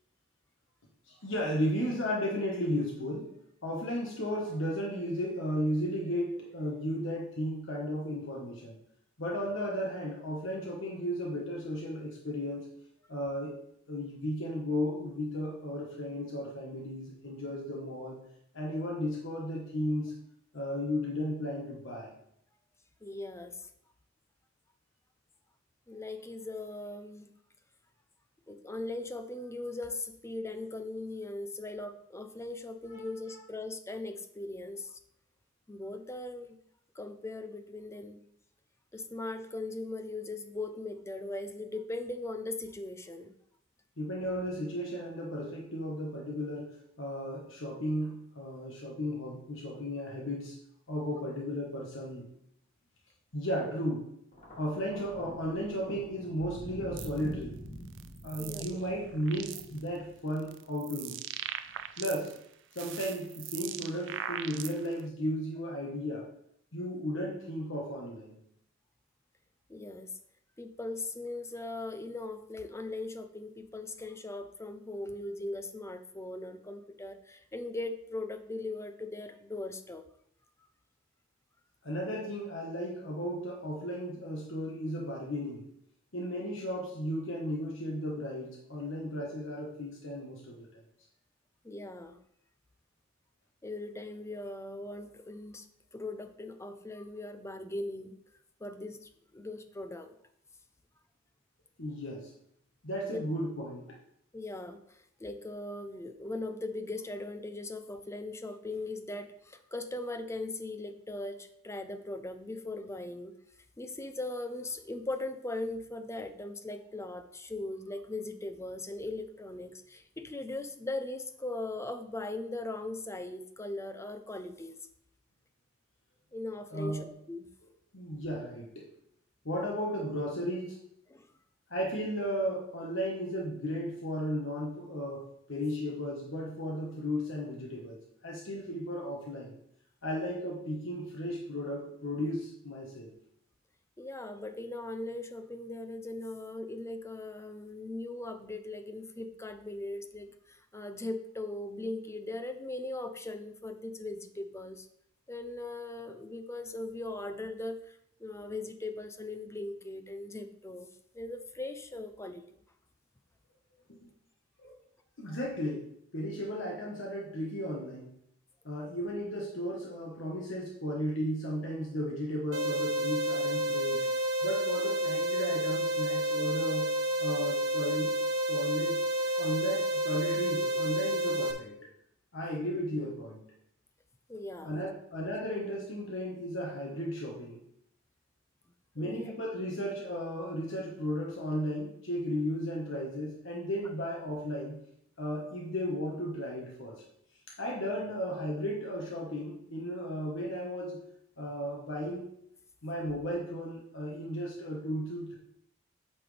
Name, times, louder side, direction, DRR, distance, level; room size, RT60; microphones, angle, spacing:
voice 1, 1.1-3.3 3.6-8.8 9.2-12.7 13.1-13.5 13.9-18.2 18.5-20.1 20.5-22.1 32.9-33.0 44.0-50.6 50.9-52.3 53.3-54.1 54.5-57.6 58.2-61.2 62.0-62.3 62.7-66.3 66.7-68.4 81.8-85.6 86.1-90.8 101.8-102.3 102.8-104.0 126.7-127.0 127.9-128.9 129.4-130.8 131.7-135.2 135.5-139.5 140.0-143.1 164.6-164.8 165.2-165.8 166.1-168.1 168.6-174.1 174.4-176.9 177.2-178.1 178.5-179.0 179.4-181.7 182.3-183.4 184.6-187.6 188.9-194.8 195.2-197.0 197.5-201.0 201.4-202.3 202.8-205.4, equal, 65° left, -2 dB, 1.4 m, -35 dB
voice 2, 23.0-23.6 25.9-27.3 28.5-35.0 35.7-36.6 36.9-38.2 38.9-43.4 53.6-53.8 58.4-58.8 69.7-70.1 70.6-80.1 91.6-92.2 93.6-95.7 95.9-98.2 98.6-100.1 103.1-103.3 104.3-113.3 113.8-124.8 126.3-127.5 131.1-131.3 144.0-154.9 155.3-162.4 184.3-184.7 189.0-189.3, left 2 dB, 15° left, 8 dB, 0.6 m, -39 dB
Thunder, 54.3-60.7 61.7-61.9, equal, 40° left, 1.9 m, -46 dB
sound 1, 57.0-57.2 57.9-58.8 59.1-59.8 60.4-62.4 62.7-65.0, right 10 dB, 65° right, 0.5 m, -40 dB
sound 2, 172.5-181.5, equal, 85° right, 1.3 m, -30 dB
8.9 x 6.0 x 3.4 m, 0.72 s
head